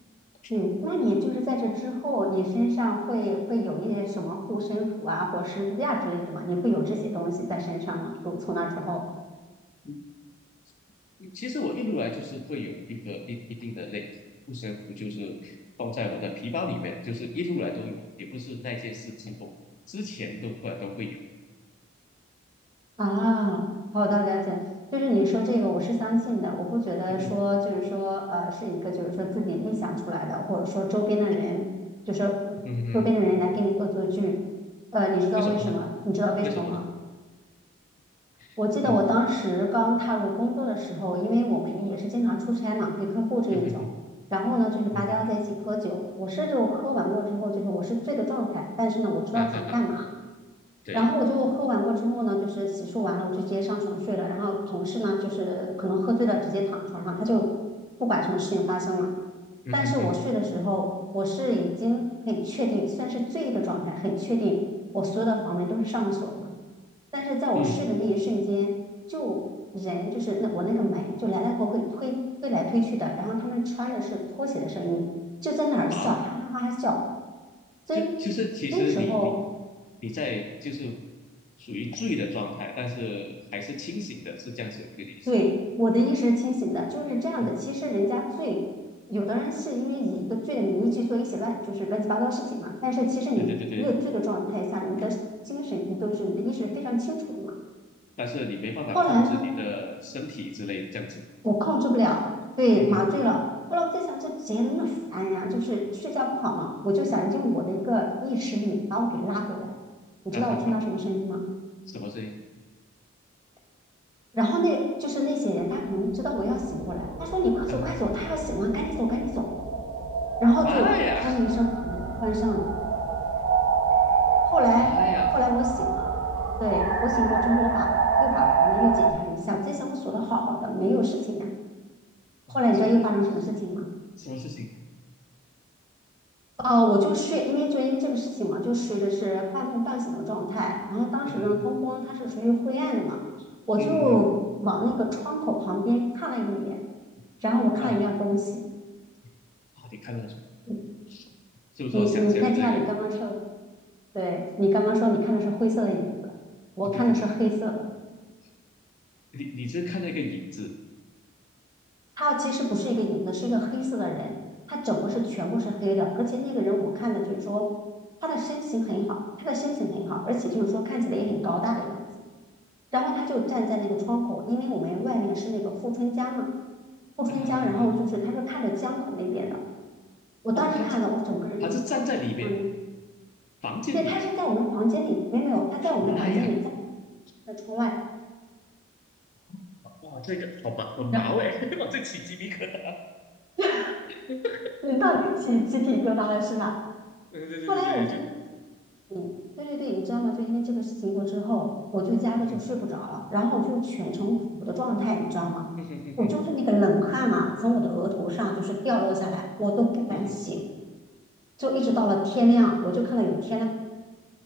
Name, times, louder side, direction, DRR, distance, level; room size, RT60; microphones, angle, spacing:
voice 1, 0.5-9.0 23.0-23.6 23.9-24.6 24.9-31.6 32.1-32.6 32.9-34.4 34.9-36.8 38.6-43.9 44.3-50.1 50.9-57.5 58.0-59.1 59.7-60.9 61.1-64.6 64.9-66.5 67.1-68.7 69.1-69.4 69.7-75.0 75.4-77.0 77.9-78.1 78.7-79.3 85.3-88.6 89.1-93.5 93.8-95.2 95.5-97.5 98.9-99.5 101.4-102.2 102.6-103.4 103.7-109.7 110.2-111.4 114.3-119.5 120.4-120.9 121.2-122.6 124.5-125.0 125.3-126.1 126.6-127.9 128.2-131.5 132.5-133.9 136.6-143.2 143.7-144.3 144.6-146.8 147.4-148.7 150.7-150.8 151.9-153.4 154.1-156.3 156.8-157.8 162.2-164.3 164.7-167.7 168.2-172.0 172.9-176.5 177.2-179.6 180.4-181.7 182.4-182.6 183.9-186.6 187.5-187.9 191.1-191.2 193.6-194.0 194.8-196.7 197.7-198.3 199.1-199.3 199.6-205.7 206.2-210.6 211.6-213.6, equal, 20° right, 0 dB, 0.8 m, -26 dB
voice 2, 11.2-14.1 14.5-19.5 19.9-21.2 27.1-27.3 32.6-33.1 35.3-35.7 36.4-36.8 38.4-38.6 38.8-39.0 43.5-43.9 44.9-45.3 49.3-49.8 50.8-51.1 59.6-60.1 67.5-67.8 73.8-74.0 75.9-76.2 77.9-79.3 80.0-81.0 81.6-85.3 87.4-87.5 93.4-93.9 95.0-95.1 98.2-101.2 102.7-103.1 110.3-110.7 111.9-112.3 117.7-117.9 120.6-121.4 124.8-125.3 132.5-133.1 134.2-134.7 141.3-141.7 143.8-144.2 147.8-148.0 149.8-150.4 151.1-151.2 151.8-152.8 156.9-157.1 159.3-160.7 177.3-177.9 180.5-181.0 181.6-182.5 183.6-184.2 185.8-186.5 189.5-189.6 190.0-193.0 194.1-194.7 197.3-198.2 202.5-202.6 205.8-206.3 210.1-210.3, left 3 dB, 40° left, 5 dB, 0.3 m, -33 dB
sound 1, 115.9-129.1, right 6 dB, 75° right, 0.5 m, -26 dB
6.7 x 3.7 x 4.7 m, 1.3 s
head